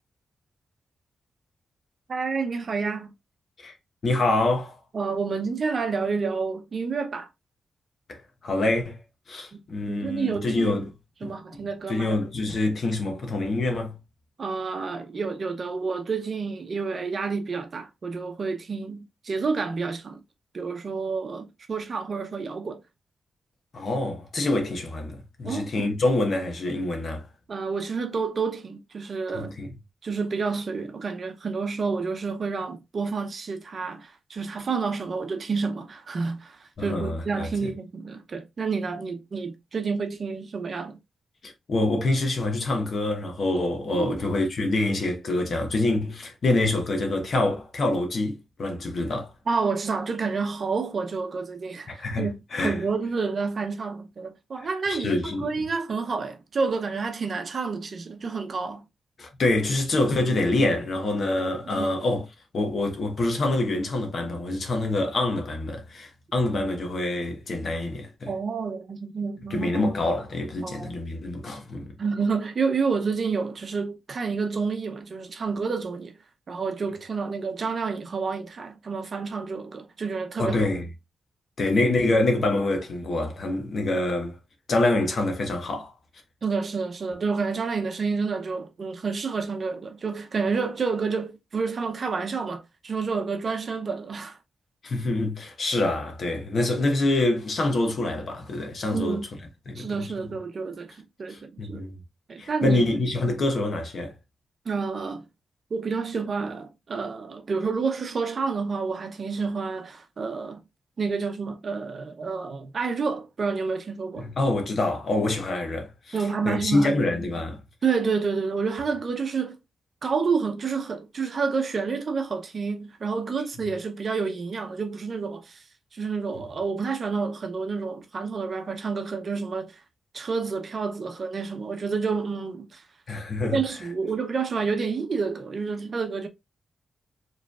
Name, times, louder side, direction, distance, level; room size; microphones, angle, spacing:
voice 1, 2.1-3.1 4.9-7.3 9.5-9.6 9.9-10.8 11.2-12.1 14.4-20.2 20.5-22.8 25.4-25.9 27.5-29.5 30.0-41.0 43.9-44.4 49.5-52.3 52.6-58.8 61.7-61.9 68.3-69.9 70.6-70.9 72.0-76.2 76.5-80.6 86.4-94.4 98.9-99.3 99.8-101.8 102.3-102.8 104.7-105.2 105.7-110.6 111.0-114.3 116.1-117.1 117.8-119.5 120.0-125.6 125.9-129.8 130.1-132.8 133.5-136.3, right 5 dB, 45° right, 0.7 m, -29 dB
voice 2, 4.0-4.8 8.4-9.0 9.3-10.9 11.2-11.3 11.9-14.0 23.7-27.3 29.3-29.7 36.8-37.5 41.4-49.3 51.9-52.8 54.6-55.5 59.2-62.2 62.5-68.3 69.5-71.9 80.4-80.9 81.6-84.4 84.7-85.9 94.8-99.2 99.7-100.1 101.3-102.0 102.4-104.1 114.2-116.2 116.4-117.6 133.1-133.6, left 2 dB, 50° left, 1.1 m, -26 dB
5.0 x 3.1 x 2.3 m
cardioid pair, 110°, 0 cm